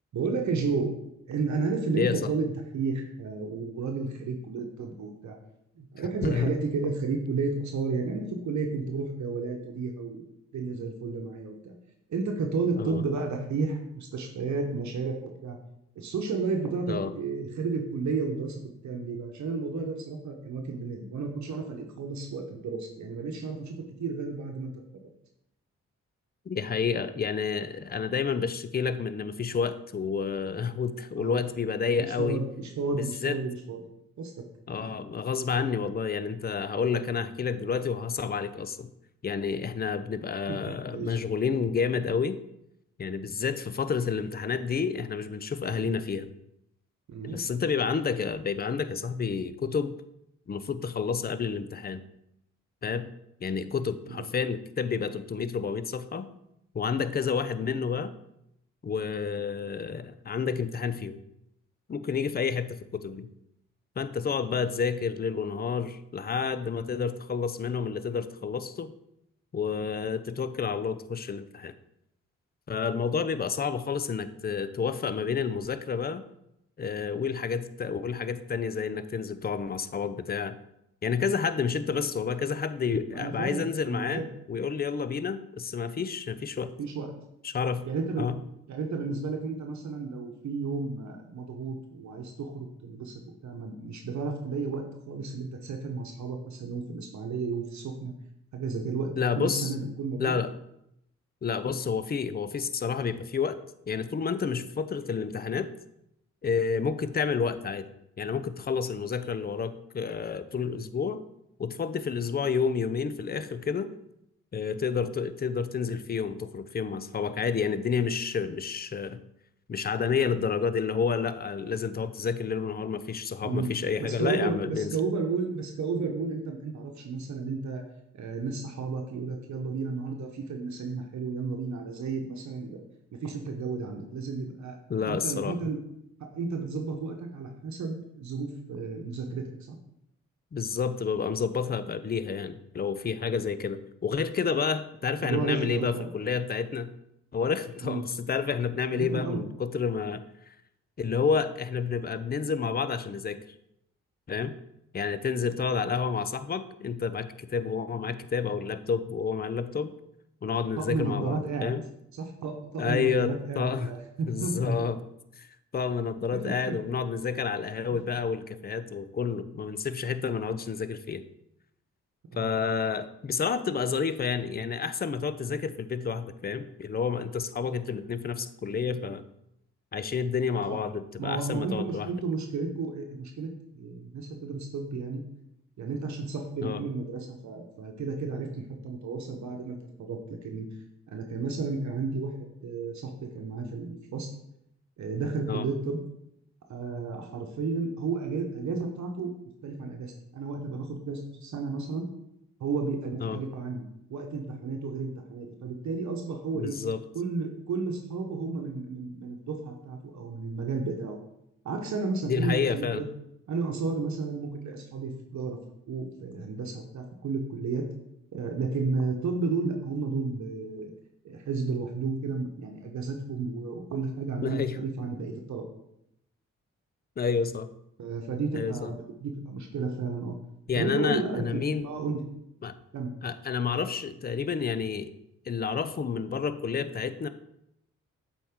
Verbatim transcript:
بقول لك يا جو، إن انا عارف ان ايه يا انت صاحبي. طالب دحيح آه، وراجل خريج كليه طب وبتاع. واحد زي حالاتي كده خريج كليه اثار، يعني انا في الكليه كنت بروح جولات وبيها والدنيا زي الفل معايا وبتاع. انت كطالب طب اه بقى دحيح مستشفيات مشارح وبتاع، السوشيال لايف بتاعتك اه آه، خارج الكليه ودراستك بتعمل ايه بقى؟ عشان الموضوع ده بصراحه كان واكل دماغي، وانا ما كنتش اعرف عليك خالص وقت الدراسه، يعني ما بقتش اعرف اشوفك كتير غير بعد ما انت اتخرجت. دي حقيقة يعني. أنا دايما بشتكي لك من إن مفيش وقت و... اه، والوقت بيبقى ضيق مش قوي. فاضي مش فاضي مش فاضي بالذات مش فاضي قصدك. اه غصب عني والله. يعني أنت هقول لك، أنا هحكي لك دلوقتي وهصعب عليك أصلا. يعني إحنا بنبقى معلش. مشغولين جامد قوي. يعني بالذات في فترة الامتحانات دي إحنا مش بنشوف أهالينا فيها. مهم. بس أنت بيبقى عندك بيبقى عندك يا صاحبي كتب المفروض تخلصها قبل الامتحان. فاهم؟ يعني كتب حرفيا الكتاب بيبقى تلتمية اربعمية صفحة، وعندك كذا واحد منه بقى، وعندك امتحان فيهم ممكن يجي في أي حتة في الكتب دي. فأنت تقعد بقى تذاكر ليل ونهار لحد ما تقدر تخلص منهم اللي تقدر تخلصه، وتتوكل على الله وتخش الامتحان. فالموضوع بيبقى صعب خالص إنك ت- توفق ما بين المذاكرة بقى آه، والحاجات الت... والحاجات التانية زي إنك تنزل تقعد مع أصحابك بتاع. يعني كذا حد، مش أنت بس والله، كذا حد ما انا أبقى عايز فاهم أنزل انا فاهم معاه ويقول لي يلا بينا، بس ما فيش ما فيش وقت. مفيش وقت. مش هعرف. يعني انت بن... اه يعني انت بالنسبه لك، انت مثلا لو في يوم آه، مضغوط وعايز تخرج تنبسط وبتاع، ما- مش بتعرف تلاقي وقت خالص ان انت تسافر مع اصحابك، مثلا يوم في الاسماعيليه يوم في السخنه، حاجه زي كده، الوقت ده لا كله مثلا بص. بيكون لا موجود. لا لا بص، هو في هو في الصراحة بيبقى في وقت. يعني طول ما أنت مش في فترة الامتحانات آه، ممكن تعمل وقت عادي. يعني ممكن تخلص المذاكرة اللي وراك آه، طول الأسبوع، وتفضي في الأسبوع يوم يومين في الآخر كده آه، تقدر تقدر تنزل فيهم تخرج فيهم مع أصحابك عادي. يعني الدنيا مش مش آه، مش عدمية للدرجة دي اللي هو لا لازم تقعد تذاكر ليل ونهار، ما فيش صحاب ما مم. فيش أي بس حاجة. لا يا عم كاوفر بس ننزل. كاوفر رول بس كاوفر رول انت ما تعرفش مثلا ان انت آه، ناس صحابك يقول لك يلا بينا النهارده في فيلم سينما حلو، يلا بينا على زايد مثلا. ما فيش انت الجو ده عندك، لازم يبقى لا انت انت الصراحة. انت بتظبط وقتك على حسب ظروف آه، مذاكرتك، صح؟ بالظبط، ببقى مظبطها قبليها يعني لو في حاجة زي كده. وغير كده بقى انت عارف احنا موضوع بنعمل رخم ايه قوي بقى في فعلا. الكلية بتاعتنا. هو رخم طبعا، بس انت عارف احنا بنعمل ايه رخم بقى قوي. من كتر ما اللي هو احنا بنبقى بننزل مع بعض عشان نذاكر. فاهم؟ يعني تنزل تقعد على القهوة مع صاحبك، انت معاك الكتاب وهو معاك الكتاب او اللابتوب وهو مع اللابتوب، ونقعد طقم نذاكر مع النظارات بعض. قاعد. فاهم؟ صح، طق- طقم النظارات ايوه قاعد على طبعا. القهوة. بالظبط. طبعا نضارات قاعد، وبنقعد نذاكر على القهاوي بقى والكافيهات وكله، ما بنسيبش حتة ما نقعدش نذاكر فيها. فبصراحة بتبقى ظريفة يعني. يعني أحسن ما تقعد تذاكر في البيت لوحدك. فاهم؟ اللي هو ما أنت أصحابك أنتوا الاتنين في نفس الكلية فعايشين الدنيا مع صح. بعض، ما بتبقى أحسن ما ما انتوا تقعد مش انتوا لوحدك. مشكلتكم مشكله الناس اللي بتدرس طب يعني. يعني انت عشان صاحبي من ايام أه المدرسه ف... فكده كده عرفت حتى نتواصل بعد ما انت اتخرجت، لكن انا كان مثلا كان عندي واحد آه، صاحبي كان معاه في الفصل، آه، دخل كليه أه طب. آه، حرفيا هو أجا- اجازه بتاعته مختلفه عن اجازتي انا، وقت ما باخد اجازه في السنه مثلا هو بيبقى مختلفه أه عني، وقت امتحاناته غير امتحاناتي، فبالتالي اصبح هو ايه، بالظبط. كل كل اصحابه هم من من من الدفعه بتاعته او من المجال بتاعه. عكس انا مثلا، دي انا الحقيقة كخريج طب، فعلا. انا اثار مثلا ممكن تلاقي اصحابي في تجاره في حقوق في هندسه وبتاع في كل الكليات. آه، لكن آه، طب دول لا، هم دول آه، حزب لوحدهم كده، يعني اجازاتهم و- وكل حاجه عندهم أيوه مختلفه عن بقيه الطلبه. أيوه صح. ف- فدي أيوه تبقى صح. دي بتبقى مشكله فعلا، اه. طب يعني انت قول لي أنا بقى أنا في اه مين. قول لي. ما كمل. أنا ما أعرفش تقريبا يعني. اللي أعرفهم من بره الكلية بتاعتنا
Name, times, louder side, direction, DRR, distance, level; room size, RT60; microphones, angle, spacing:
voice 1, 0.1-0.9 1.3-5.3 5.7-10.2 10.5-11.7 12.1-15.6 16.0-23.7 24.0-24.7 31.2-31.4 32.0-33.8 34.2-34.3 34.9-35.0 40.5-40.6 40.9-41.2 45.7-46.0 47.1-47.4 54.1-54.3 81.9-82.0 83.1-84.3 86.8-87.1 87.8-88.3 88.7-98.1 98.5-100.3 123.4-123.7 124.0-127.8 128.1-132.8 133.2-134.8 135.0-135.8 136.3-139.8 145.2-146.1 147.8-148.0 148.9-149.4 160.8-161.7 162.1-164.7 166.3-166.8 168.0-168.1 172.3-172.5 180.7-180.8 181.2-183.5 183.7-185.2 185.8-190.7 191.1-194.3 195.0-196.0 196.7-199.3 199.6-202.1 202.6-203.8 204.1-206.8 207.1-211.2 211.6-213.1 213.5-215.6 215.9-217.8 218.3-220.9 221.2-225.6 228.0-230.3 230.7-232.2 232.9-233.1, right 4 dB, 65° right, 3 dB, 0.9 m, -32 dB
voice 2, 1.9-2.3 6.2-6.6 12.8-13.0 16.9-17.1 26.5-32.4 32.9-33.4 34.7-38.9 39.2-42.4 43.0-46.3 47.3-49.9 50.5-52.0 52.8-53.1 53.4-56.3 56.7-58.1 58.8-61.2 61.9-63.3 64.0-68.9 69.5-71.7 72.7-76.3 76.8-80.6 81.0-86.7 87.4-87.9 88.2-88.4 99.2-99.7 100.2-100.5 101.4-103.6 103.9-105.7 106.4-107.9 108.2-111.2 111.6-113.9 114.5-119.2 119.7-124.9 134.9-135.6 140.5-146.9 147.3-150.5 151.0-153.4 154.3-154.6 154.9-159.9 160.4-161.8 162.8-163.9 164.3-165.0 165.4-165.5 165.7-171.2 172.3-179.2 179.9-182.1 186.6-186.8 195.5-195.7 203.2-203.4 206.5-207.0 212.2-213.0 224.4-224.8 227.2-227.7 228.5-228.9 230.7-231.9 232.6-232.7 233.2-235.1 235.5-237.3, left 6 dB, 30° left, 13 dB, 0.5 m, -30 dB
7.6 x 4.3 x 3.6 m, 0.78 s
supercardioid pair, 50°, 30 cm